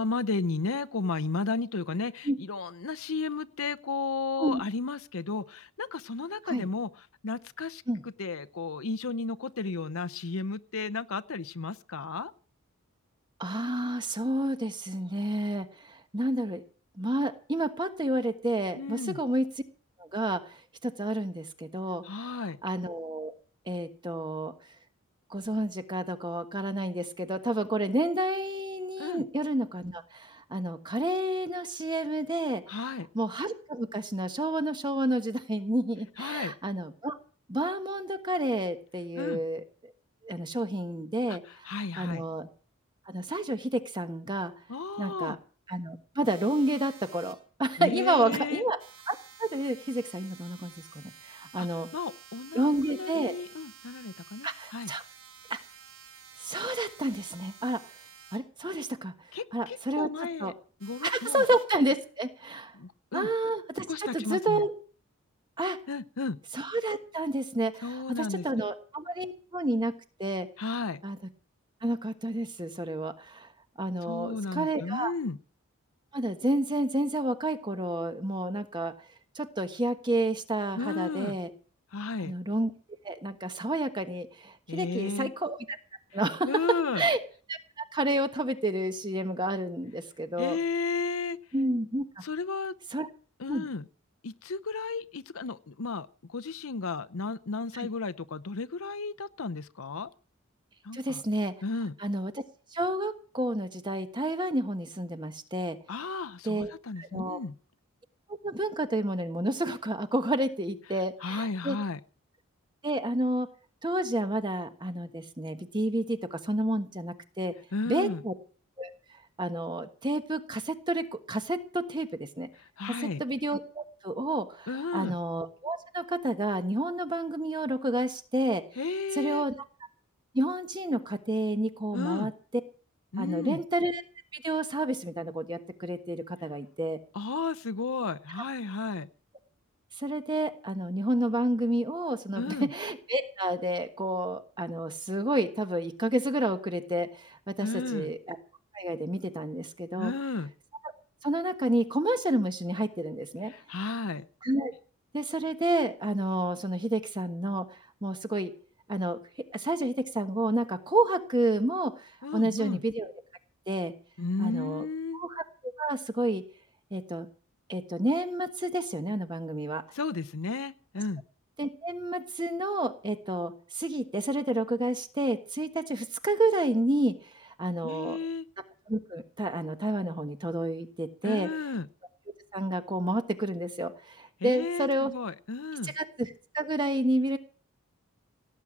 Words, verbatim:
までにね、こう、ま、未だにというかね、うん。いろんな CM ってこう、うん。ありますけど、なんかその中はい。でも懐かしうん。くて、こう印象に残ってるような CM ってなんかあったりしますか？ああ、そうですね。なんだろう、ま、今パッと言われて、もうすぐうん。思いついのがひとつあるんですけど、はい。あの、えっと、ご存知かどうかわからないんですけど、多分これ年代うん。によるのかな。あの、カレーの CM で、はい。もうはるか昔の昭和の昭和の時代に、はい。あの、ババーモンドカレーってうん。いう、あの、商品あ、で、はいはい。あのあの、西城秀樹さんがああ。なんか、あの、まだロン毛だった頃、へ今はか今、え。あ、西城ひで秀樹さん今どんな感じですかね。ああ、の、ま、お亡くロン毛なりに、でうん、なられたかな。あ、はい。そう、あ、そうだったんですね。あら、あれ、そうでしたか。けあら、結構それはちょっと、あ、前、ごろそうもだったんですね。ああ、ううん、少し経私ちょっとずっとちますね。あ、うんうん。そうだったんですね。そうなんです。私ちょっとあの、あまり日本にいなくて、はい。あの、知らなかったです、それは。あの、そうなんですよ。う彼がん。まだ全然全然若い頃、もうなんかちょっと日焼けした肌うん。で、はい。あの、ロン毛でなんか爽やかに「秀樹へえ。最高！」みたいな感じのうん。カレーを食べてる CM があるんですけど。ええ。うん、なんか、それはそうん。うん、いつぐらいいつかの、ま、ご自身がなん何はい。歳ぐらいとか、どれぐらいだったんですか？なんとでかすね、うん。あの、私、小学校の時代、台湾にほんに住んでまして、ああ、そうだで、ったんですね。うあの、ん。日本の文化というものにものすごく憧れていて、はいではい。で、あの、当時はまだあのですね、ビ DVD とかそんなもんじゃなくて、うベーん。コあの、テープ、カセットレコカセットテープですね。カセットはい。ビデオテープを、うん。あの、業者の方が日本の番組を録画して、それへえ。をなんか、日本人の家庭にこう回っうん。て、うあの、レンん。タルビデオサービスみたいなことやってくれている方がいてああ、すごい。はい。はいはい。それで、あの、日本の番組をその、ベベーうん。ターでこう、あの、すごい多分いっかげつぐらい遅れて、う私たん。ち、あの、海外で見てたんですけうど、ん。そのその中にコマーシャルも一緒に入ってるんですね。はい。はい。で、それで、あの、その秀樹さんの、もうすごい、あの、へ西城秀樹さんをなんか紅白もう同じようんうん。にビデオで借りて、うあの、ーん。紅白はすごい、えっとえっと、年末ですよね、あの番組は。そうですね。うそん。う。で、年末の、えっと、過ぎて、それで録画してついたちふつかぐらいに、あの、へえ。たあの、台湾の方に届いてうて、ん。業者さんがこう回ってくるんですよ。で、へえ、それをすごい。うん。しちがつふつかぐらいに見る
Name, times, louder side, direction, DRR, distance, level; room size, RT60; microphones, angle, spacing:
voice 1, 0.0-6.9 7.2-12.3 18.8-19.2 22.0-22.6 29.0-29.2 32.7-33.1 36.2-36.5 39.2-39.4 41.3-41.4 41.6-42.2 44.7-45.4 47.8-48.6 51.6-51.7 51.9-54.9 59.3-60.5 60.8-61.5 62.7-63.3 63.9-64.6 65.9-66.4 67.8-68.4 70.6-71.0 74.0-75.4 80.7-81.4 81.9-82.3 84.7-85.3 86.5-87.0 90.4-91.4 92.2-92.7 93.4-93.9 94.2-100.1 100.8-101.2 101.6-101.9 105.9-107.6 111.2-112.0 117.7-118.2 122.8-123.2 124.7-125.1 128.8-129.4 131.9-132.3 133.1-133.6 137.1-139.1 142.3-142.7 147.6-148.1 150.0-150.5 153.5-154.3 162.2-162.8 164.2-165.2 169.9-171.2 177.8-178.5 181.2-181.9 184.4-185.9, left 4 dB, 70° left, 13 dB, 0.7 m, -33 dB
voice 2, 13.4-16.6 17.0-19.4 20.0-22.0 22.6-23.3 23.7-24.5 25.3-32.7 33.1-37.1 37.5-39.6 40.2-42.5 43.1-44.5 45.0-45.3 45.7-48.8 49.1-51.9 52.5-53.3 54.4-55.0 55.5-55.6 56.4-57.8 58.3-59.1 59.5-60.1 60.4-60.5 61.0-62.7 63.1-64.7 65.6-65.8 66.5-69.9 70.2-70.5 71.0-71.2 71.8-73.5 73.8-75.1 76.1-78.9 79.3-81.5 82.2-82.7 83.0-85.8 86.1-86.5 86.9-87.2 87.5-90.6 91.5-92.0 92.9-93.1 93.5-93.6 97.7-97.9 100.9-101.5 102.0-102.3 102.7-105.8 106.4-106.7 107.0-107.4 108.3-111.8 112.8-113.5 113.8-117.5 117.9-118.3 118.8-118.9 119.4-122.5 122.8-128.6 129.2-129.5 130.3-132.3 133.2-134.0 134.3-137.0 140.0-148.4 148.7-150.1 151.2-153.5 154.4-154.7 155.1-158.5 158.9-159.2 159.5-163.1 163.7-163.9 164.4-164.8 165.1-165.4 165.8-166.4 166.9-167.3 167.7-169.8 171.6-178.2 178.9-181.5 182.5-185.1 185.8-186.3 186.5-187.4, right 1 dB, 20° right, 8 dB, 1.3 m, -30 dB
sound 1, 46.2-47.3 48.8-58.4 60.8-61.7, right 7 dB, 65° right, 6.3 m, -51 dB
17.5 x 7.7 x 8.6 m, 0.41 s
head